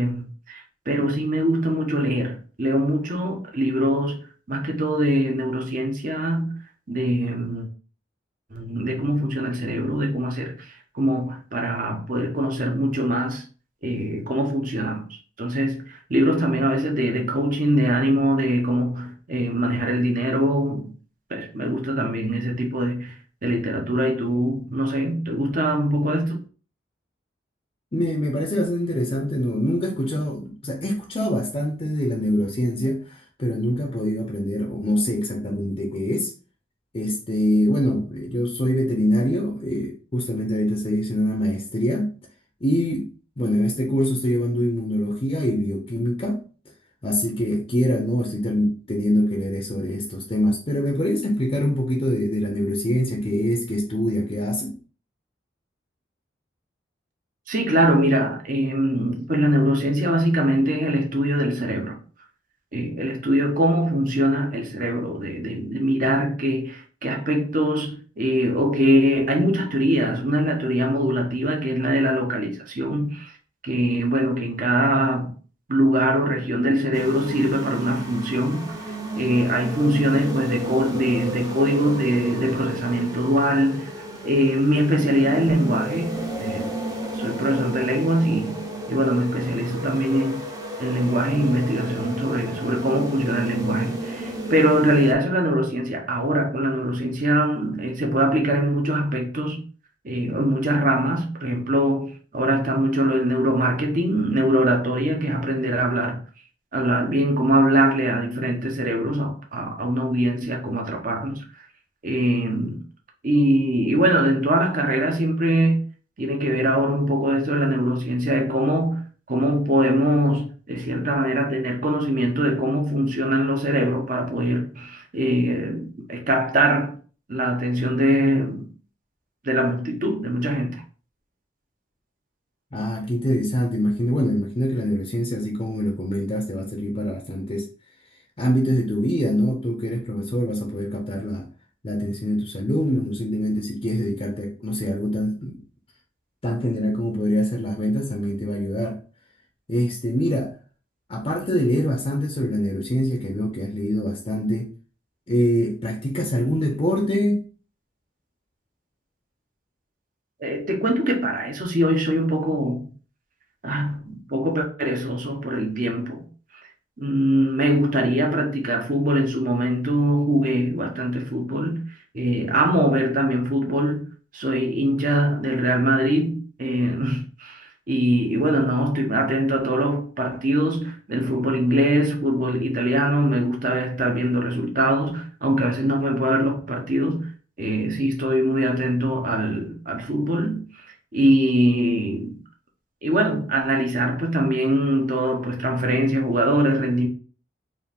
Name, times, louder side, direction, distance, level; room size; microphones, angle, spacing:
voice 1, 0.0-4.2 4.5-6.5 6.9-7.7 8.5-13.4 13.8-20.9 21.3-23.1 23.4-26.4 57.5-62.0 62.7-73.3 73.6-75.3 75.7-83.9 84.2-86.7 87.1-88.6 88.9-90.4 90.8-99.6 100.0-106.2 106.7-111.4 112.0-112.8 113.2-115.8 116.2-119.0 119.3-127.0 127.3-128.7 129.4-130.8 160.4-162.9 163.6-166.2 167.0-171.8 172.1-174.1 174.3-187.3 187.6-190.9 191.1-192.4 193.0-197.1, equal, 45° right, 0.9 m, -22 dB
voice 2, 27.9-36.3 36.9-42.1 42.6-43.1 43.4-46.4 47.0-54.7 132.7-137.7 138.4-141.5 141.8-145.6 146.4-149.0 149.7-150.5 151.1-154.7 155.3-157.5, equal, 30° left, 0.6 m, -24 dB
sound 1, 76.9-95.1, right 1 dB, 20° right, 0.7 m, -32 dB
4.6 x 2.5 x 3.5 m
head